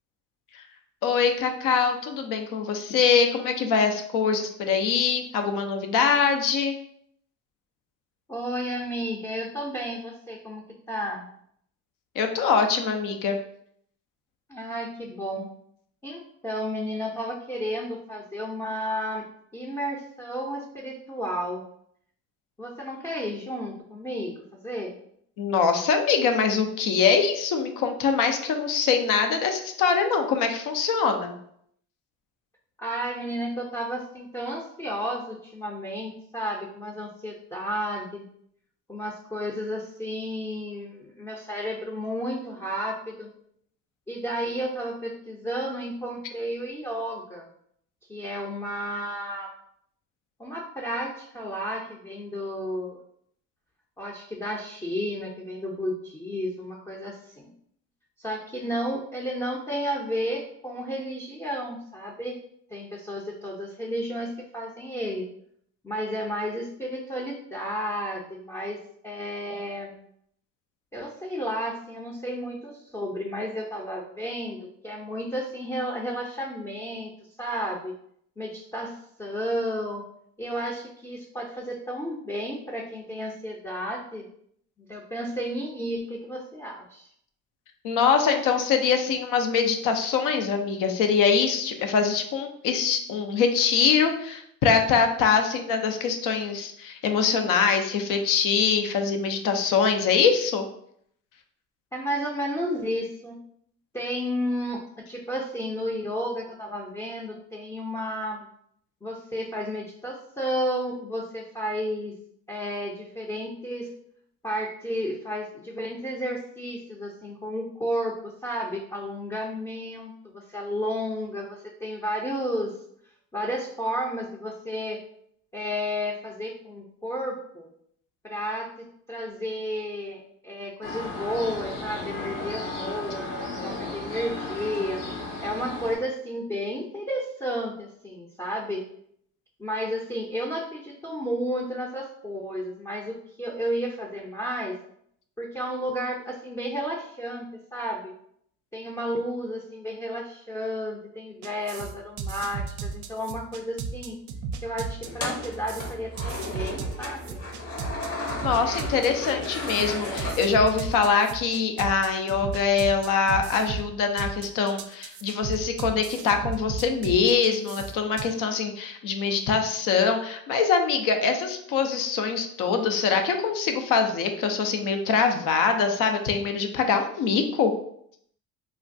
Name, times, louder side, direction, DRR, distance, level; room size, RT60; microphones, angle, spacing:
voice 1, 1.0-6.7 12.2-13.4 25.4-31.3 87.8-100.6 158.4-177.7, left 6 dB, 75° left, 6 dB, 0.6 m, -23 dB
voice 2, 8.3-10.6 10.9-11.3 14.5-15.5 16.0-19.2 19.5-21.6 22.6-24.3 24.6-25.0 32.8-38.2 38.9-43.3 44.1-47.5 48.1-49.5 50.4-53.0 54.0-57.5 58.2-62.4 62.7-65.2 65.8-70.0 70.9-74.6 74.8-77.1 77.4-77.9 78.4-80.0 80.4-84.3 84.8-87.1 101.9-103.4 103.9-108.5 109.0-112.1 112.5-113.9 114.4-122.7 123.3-125.0 125.5-127.7 128.2-135.0 135.4-138.8 139.6-144.8 145.4-148.1 148.7-154.2 154.6-157.4, equal, 10° left, -3 dB, 0.5 m, -32 dB
sound 1, 130.8-136.0, left 2 dB, 90° left, 0.9 m, -34 dB
gitan-drums, 151.4-168.2, right 5 dB, 60° right, 0.4 m, -35 dB
sound 2, 155.0-161.1, left 2 dB, 45° left, 0.8 m, -34 dB
3.3 x 2.2 x 2.5 m, 0.67 s
supercardioid pair, 80°, 33 cm